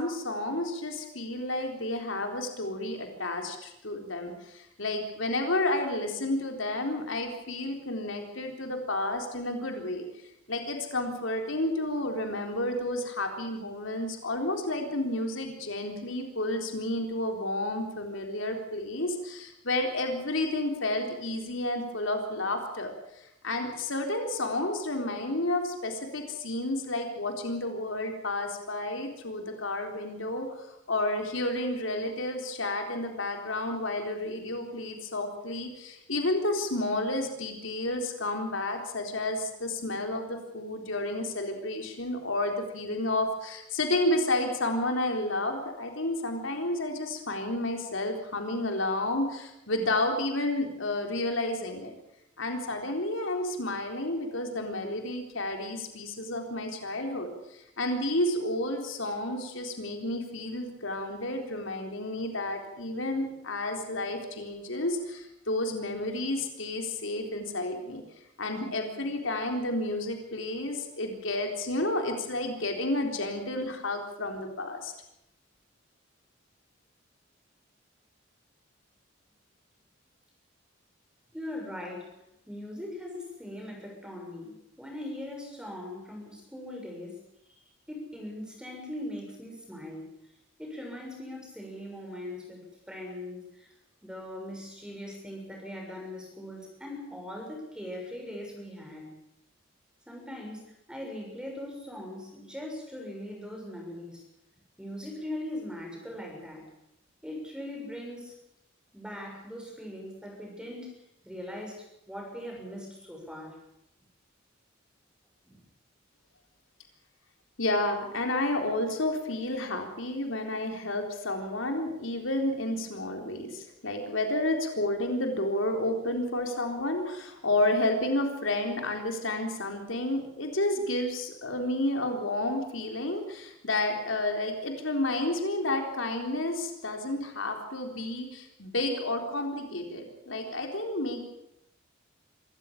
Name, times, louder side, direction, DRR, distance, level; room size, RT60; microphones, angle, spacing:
voice 1, 0.0-10.1 10.5-52.0 52.4-68.0 68.4-74.9 117.6-141.2, left 1 dB, 80° left, 3 dB, 3.9 m, -31 dB
voice 2, 81.3-82.1 82.5-87.2 87.9-90.1 90.6-93.7 94.0-99.1 100.1-104.2 104.8-106.7 107.2-108.4 108.9-113.6 115.4-115.6, left 1 dB, 5° right, 1 dB, 6.8 m, -40 dB
25.5 x 14.5 x 8.6 m, 0.81 s
head